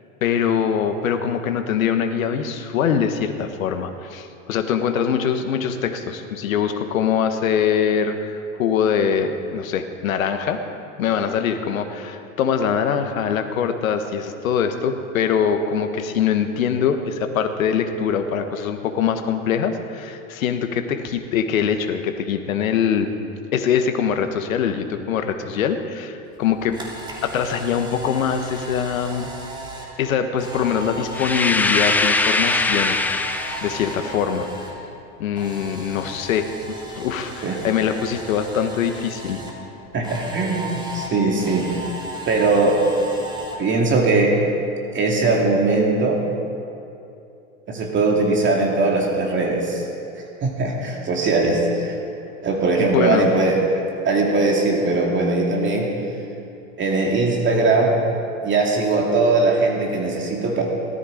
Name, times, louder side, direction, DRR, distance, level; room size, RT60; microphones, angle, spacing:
voice 1, 0.2-10.6 11.0-23.1 23.5-26.8 27.2-29.3 30.0-34.5 35.2-39.4 52.8-53.3, left 7 dB, 75° left, 7 dB, 1.5 m, -23 dB
Camera, 26.4-34.7 35.0-39.5 40.0-43.6, right 1 dB, 10° right, 3.4 m, -35 dB
sound 1, 31.1-33.9, left 3 dB, 5° left, 0.3 m, -21 dB
voice 2, 39.9-41.9 42.3-42.8 43.6-44.4 44.9-46.2 47.7-49.8 50.2-52.0 52.4-55.9 56.8-58.0 58.4-60.6, right 3 dB, 30° right, 0 dB, 2.6 m, -20 dB
18.5 x 13.5 x 5.1 m, 2.7 s
hypercardioid pair, 105°, 41 cm